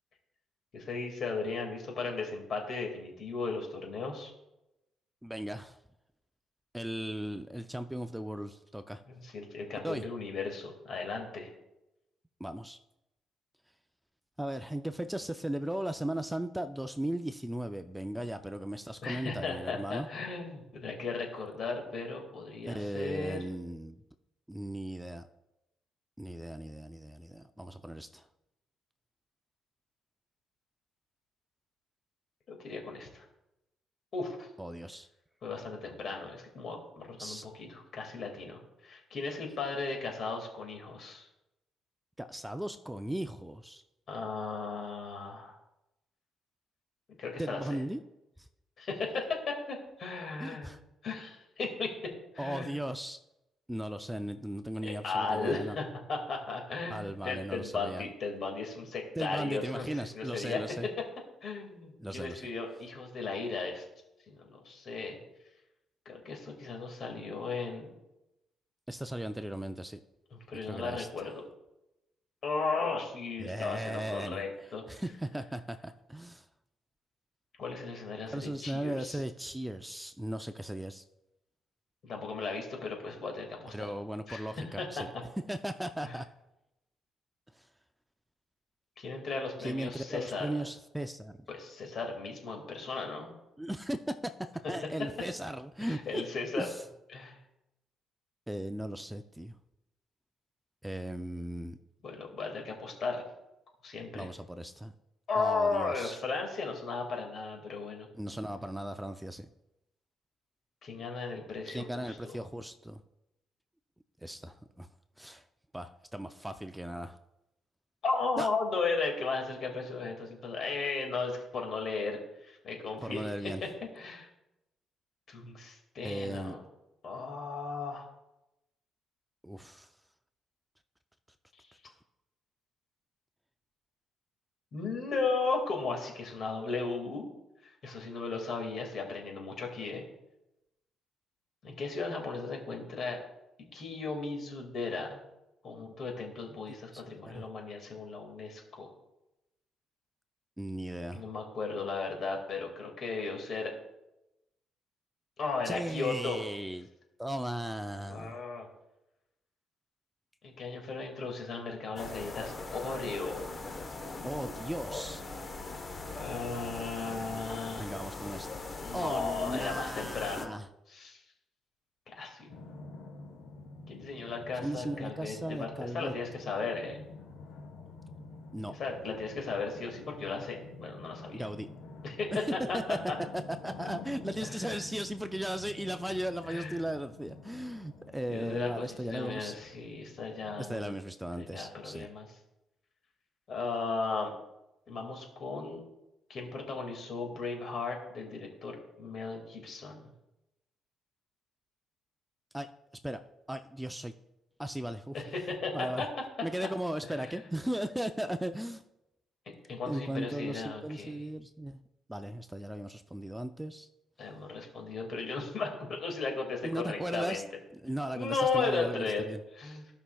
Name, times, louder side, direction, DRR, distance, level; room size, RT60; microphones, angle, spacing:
voice 1, 0.7-4.3 9.1-11.5 19.0-23.4 32.5-33.2 34.1-34.5 35.4-41.3 44.1-45.5 47.2-47.8 48.8-50.7 51.0-51.9 52.3-52.8 54.8-60.6 61.4-63.8 64.3-65.2 66.1-67.9 70.3-71.4 72.4-75.0 77.6-79.2 82.0-83.9 84.3-85.0 86.0-86.1 89.0-90.5 91.5-93.3 95.8-96.7 97.1-97.3 102.0-103.2 103.8-104.3 105.3-108.1 110.8-112.3 118.0-123.5 123.9-124.3 125.3-126.6 127.0-128.1 134.7-137.3 137.6-140.0 141.6-143.2 143.7-145.2 145.6-148.9 151.1-153.7 155.4-156.4 158.1-158.7 160.4-163.4 164.1-164.5 166.1-167.8 168.8-170.5 170.9-171.2 172.1-172.5 173.9-177.1 178.7-181.4 182.0-183.2 184.4-184.9 186.5-186.8 188.3-190.9 191.4-192.3 193.5-194.3 194.9-195.8 196.3-200.1 205.1-206.1 207.1-207.4 209.7-211.2 214.2-217.4 218.2-219.2 219.5-219.9, left 4 dB, 60° left, 2 dB, 2.0 m, -36 dB
voice 2, 5.2-5.8 6.7-9.0 9.8-10.0 12.4-12.8 14.4-20.1 22.6-24.0 24.5-25.3 26.2-28.3 34.6-35.1 37.2-37.5 42.2-43.8 47.4-48.0 50.4-50.8 52.4-53.2 53.7-55.8 56.9-58.1 59.2-60.9 62.0-62.5 68.9-70.0 70.7-71.4 73.4-76.5 78.3-81.0 83.7-85.1 85.5-86.3 87.6-87.7 89.6-91.4 93.6-94.3 94.7-96.2 96.6-96.8 98.5-99.6 100.8-101.8 104.1-104.9 105.4-106.2 108.1-109.5 111.7-113.0 114.2-114.9 115.2-115.4 115.7-117.2 118.4-118.5 123.0-123.6 126.0-126.6 129.4-129.9 146.9-147.4 150.6-151.2 155.6-156.9 157.2-158.4 164.2-165.2 167.8-168.5 168.9-170.7 174.6-176.1 178.5-178.7 181.3-181.7 182.3-183.0 183.3-189.6 190.6-192.1 202.5-202.7 203.0-203.2 203.5-204.1 204.6-205.2 205.7-206.1 206.4-208.8 209.9-211.8 212.1-213.9 216.6-217.4 217.7-219.4, right 1 dB, 5° right, 9 dB, 0.4 m, -37 dB
sound 1, 162.0-170.5, left 3 dB, 35° left, 1.0 m, -41 dB
sound 2, 172.5-190.6, left 4 dB, 85° left, 1.1 m, -49 dB
15.5 x 5.6 x 2.3 m, 0.91 s
cardioid pair, 90°, 0 cm